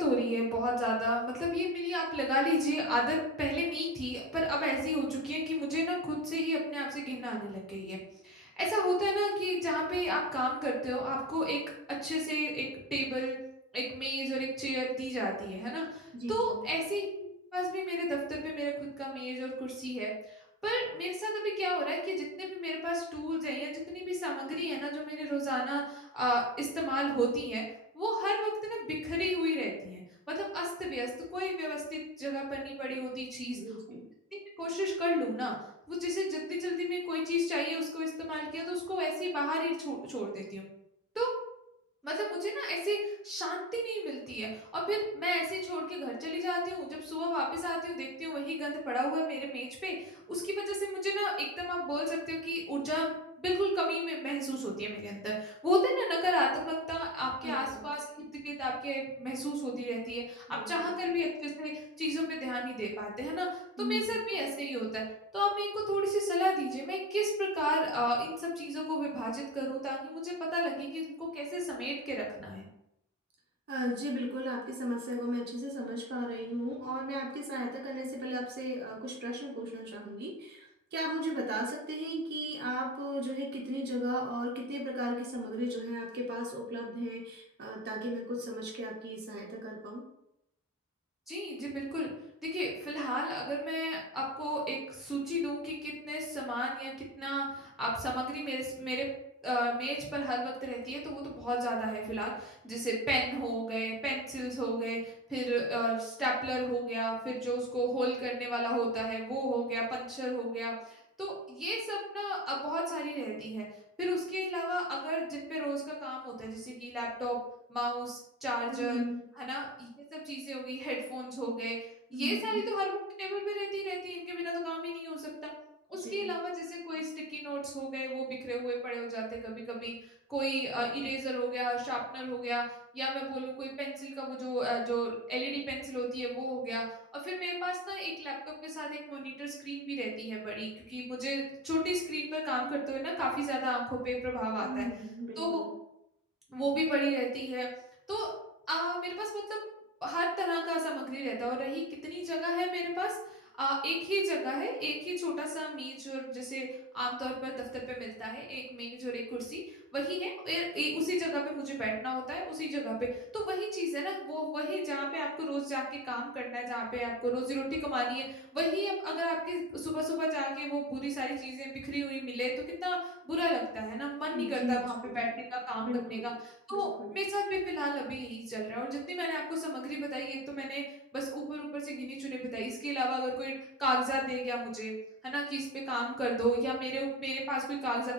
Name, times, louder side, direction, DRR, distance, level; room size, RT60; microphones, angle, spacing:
voice 1, 0.0-11.6 12.0-13.4 13.7-17.3 17.5-20.1 20.6-27.6 27.9-33.6 34.3-35.5 35.9-40.7 41.1-41.3 42.0-65.0 65.3-72.7 91.3-92.1 92.4-99.1 99.4-113.6 114.0-117.4 117.7-119.0 119.4-121.8 122.1-125.5 125.9-129.9 130.3-132.6 132.9-136.9 137.2-144.9 145.4-145.6 146.5-147.7 148.1-148.3 148.7-149.6 150.0-156.7 156.9-172.5 172.8-176.3 176.7-180.8 181.1-184.9 185.2-188.1, equal, ahead, -5 dB, 0.6 m, -33 dB
voice 2, 16.1-16.6 33.4-34.0 57.4-57.9 60.5-60.9 63.8-64.1 73.7-80.7 80.9-90.0 118.7-119.2 122.1-122.7 126.0-126.3 144.6-145.7 174.3-175.2 175.8-176.3 176.7-177.1, equal, 45° right, -1 dB, 0.4 m, -36 dB
2.9 x 2.1 x 2.4 m, 0.81 s
head